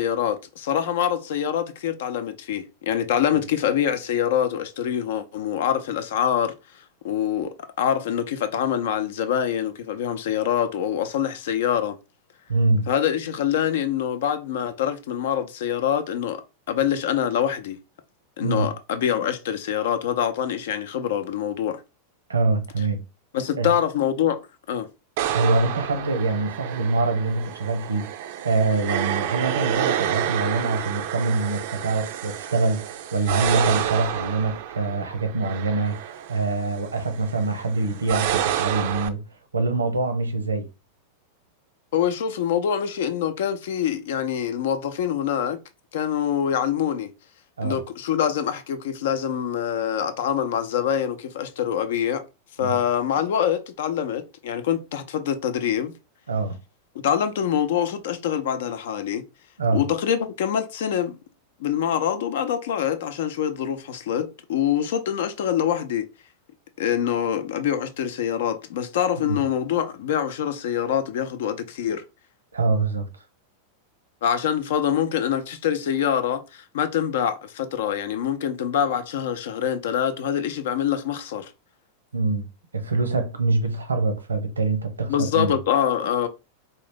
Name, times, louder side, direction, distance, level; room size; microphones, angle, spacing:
voice 1, 0.0-6.5 7.0-12.0 12.9-17.8 18.4-21.8 23.3-24.4 24.7-24.9 41.9-45.6 45.9-47.1 47.6-52.2 52.6-55.9 56.9-59.2 59.7-61.2 61.6-66.1 66.8-72.0 74.2-81.5 85.1-86.3, left 9 dB, 55° left, 0.6 m, -25 dB
voice 2, 12.5-12.9 18.4-18.7 22.3-23.0 23.6-23.7 25.3-28.1 28.4-39.2 39.5-40.7 47.6-47.8 52.6-52.8 56.3-56.6 59.6-59.8 69.2-69.4 72.5-73.1 82.1-82.5 82.7-85.5, right 3 dB, 75° right, 0.9 m, -24 dB
sound 1, 25.2-39.1, right 11 dB, 50° right, 0.5 m, -29 dB
4.6 x 2.7 x 3.6 m
figure-of-eight pair, 90°, 0 cm